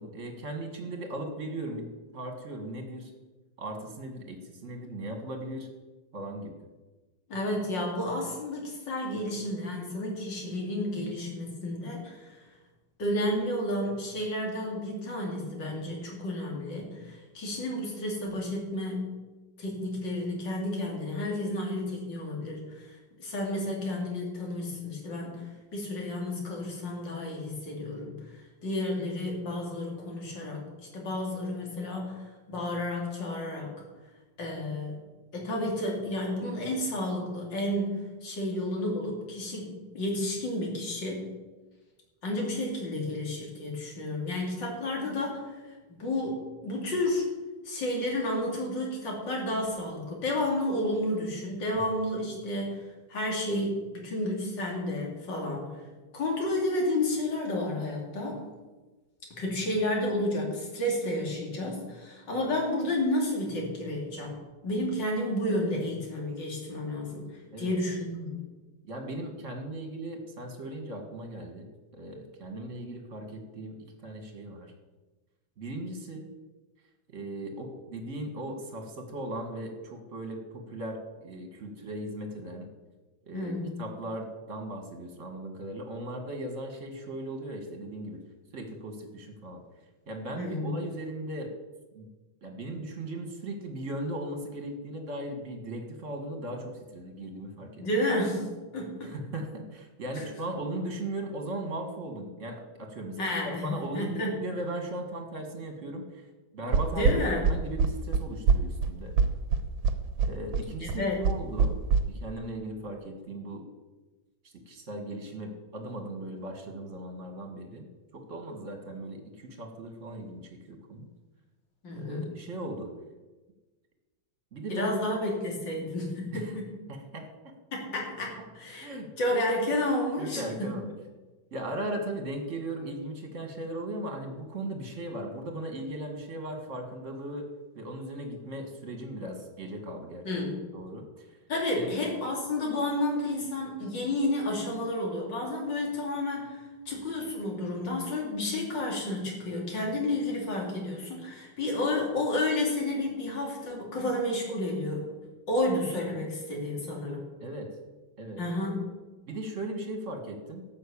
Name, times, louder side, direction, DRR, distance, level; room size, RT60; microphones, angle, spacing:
voice 1, 0.0-3.1 3.6-5.7 6.1-6.5 51.7-51.8 67.5-67.8 68.8-74.7 75.6-76.3 77.1-82.7 83.3-88.2 88.5-89.6 90.1-91.5 91.9-92.1 92.4-97.9 99.0-106.3 106.5-107.2 107.5-109.1 110.2-111.8 112.1-113.7 114.7-117.9 118.1-121.1 121.9-122.9 124.5-124.9 126.3-126.5 126.9-127.3 128.8-129.1 130.2-130.9 131.5-137.5 137.8-140.2 140.7-141.4 141.7-141.9 156.1-156.2 157.4-157.7 158.2-158.4 159.3-160.7, right 1 dB, 40° right, 4 dB, 2.1 m, -38 dB
voice 2, 7.3-12.4 13.0-19.1 19.6-25.4 25.7-28.2 28.6-30.6 30.9-33.7 34.4-35.0 35.3-41.3 42.2-47.3 47.7-52.8 53.1-55.7 56.1-58.4 59.4-64.3 64.6-67.3 67.6-68.4 83.3-83.9 90.4-90.7 97.8-99.2 100.2-100.3 103.2-104.3 106.9-107.5 110.8-111.2 121.8-122.3 124.7-126.7 127.7-128.9 129.2-130.7 140.3-140.6 141.5-155.1 155.5-157.3 158.4-158.9, left 1 dB, 60° left, -1 dB, 3.5 m, -31 dB
sound 1, 106.7-112.0, right 5 dB, 90° right, 1.7 m, -24 dB
12.5 x 6.6 x 8.5 m, 1.2 s
omnidirectional pair, 2.2 m